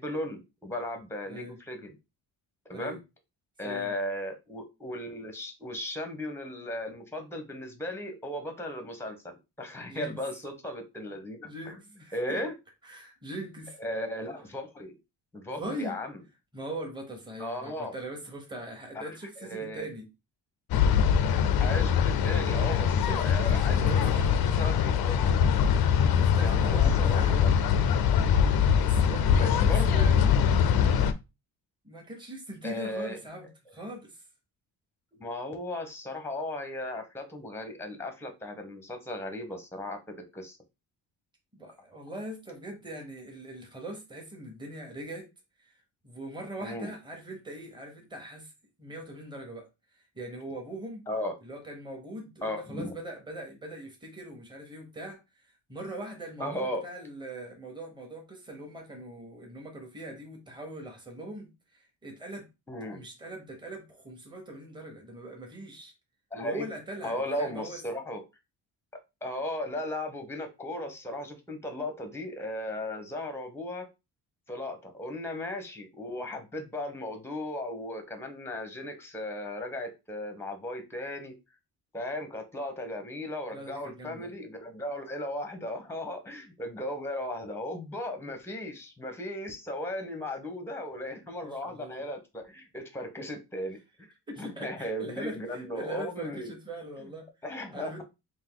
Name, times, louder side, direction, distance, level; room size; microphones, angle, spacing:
voice 1, 0.0-2.0 2.7-3.0 3.6-11.8 12.1-12.5 13.8-15.0 15.3-16.2 17.4-17.9 18.9-19.0 19.4-19.9 21.6-24.2 24.6-25.4 26.4-27.5 29.4-30.1 32.6-33.2 35.1-40.6 46.6-46.9 51.1-51.3 52.4-53.0 56.4-56.8 62.7-63.0 66.3-66.7 67.0-68.2 69.2-73.9 74.5-81.3 81.9-94.1 94.4-96.5 97.4-98.0, left 1 dB, 5° left, 0.9 m, -36 dB
voice 2, 11.4-12.4 12.8-13.8 15.5-16.0 16.5-20.1 23.0-23.2 23.5-24.7 26.1-27.4 28.8-30.3 31.8-34.2 41.5-45.3 45.6-45.8 46.0-48.5 48.8-51.0 51.4-62.5 62.9-65.9 66.4-67.8 83.5-84.3 91.4-92.1 94.3-97.3 97.7-98.0, right 1 dB, 10° right, 1.2 m, -41 dB
sound 1, 20.7-31.1, left 7 dB, 65° left, 0.5 m, -23 dB
3.7 x 2.7 x 3.7 m
cardioid pair, 140°, 40 cm